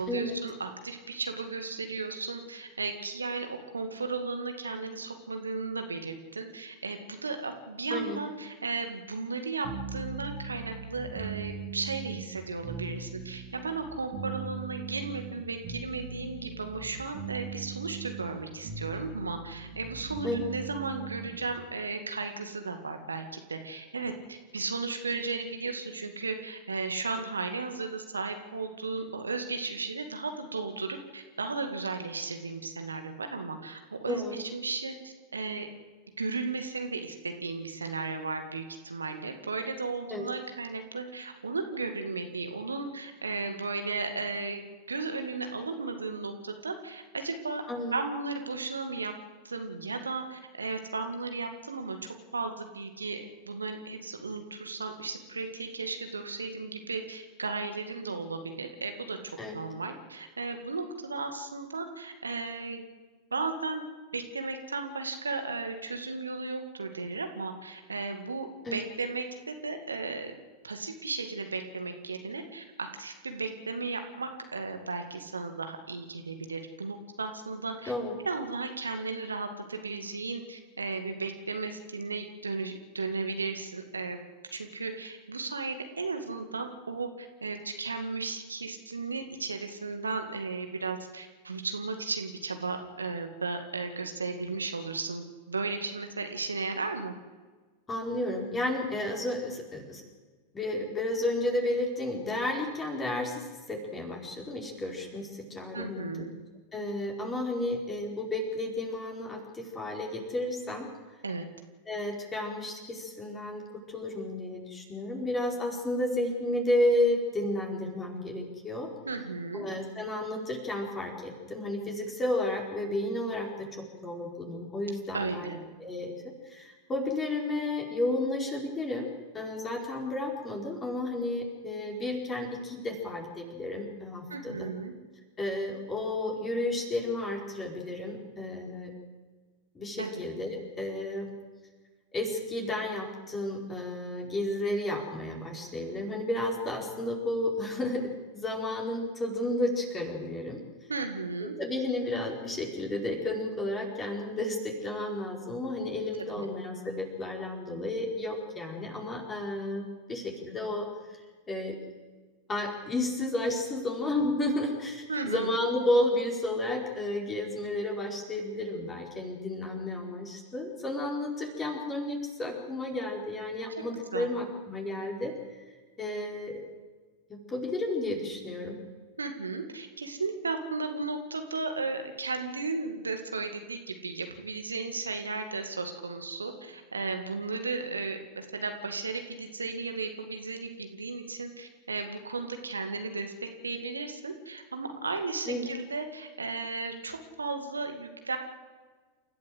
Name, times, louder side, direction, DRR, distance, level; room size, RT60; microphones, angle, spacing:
voice 1, 0.0-35.7 36.2-44.6 44.9-47.6 47.9-49.1 49.4-52.0 52.3-59.2 59.5-62.8 63.3-63.8 64.1-70.3 70.6-77.9 78.2-84.2 84.5-97.1 105.7-106.3 111.2-111.5 119.1-119.7 125.1-125.6 134.3-134.9 140.0-140.1 150.9-151.5 165.1-165.5 174.1-174.3 179.2-198.4, right 4 dB, 75° right, 6 dB, 2.1 m, -35 dB
voice 2, 7.9-8.2 20.2-20.4 34.1-34.4 40.1-40.3 47.7-47.9 59.4-59.5 68.6-68.8 77.8-78.1 97.9-100.0 100.5-106.3 106.7-110.9 111.9-118.9 119.5-125.5 125.8-129.1 129.3-134.7 135.4-138.9 139.7-141.3 142.1-150.6 151.6-161.2 161.5-161.8 162.5-175.6 176.0-176.6 177.3-178.8 195.5-195.7, left 1 dB, 20° left, 0 dB, 5.0 m, -32 dB
sound 1, 9.6-21.5, right 5 dB, 50° right, 3.8 m, -40 dB
28.5 x 14.0 x 8.0 m, 1.4 s
figure-of-eight pair, 90°, 0 cm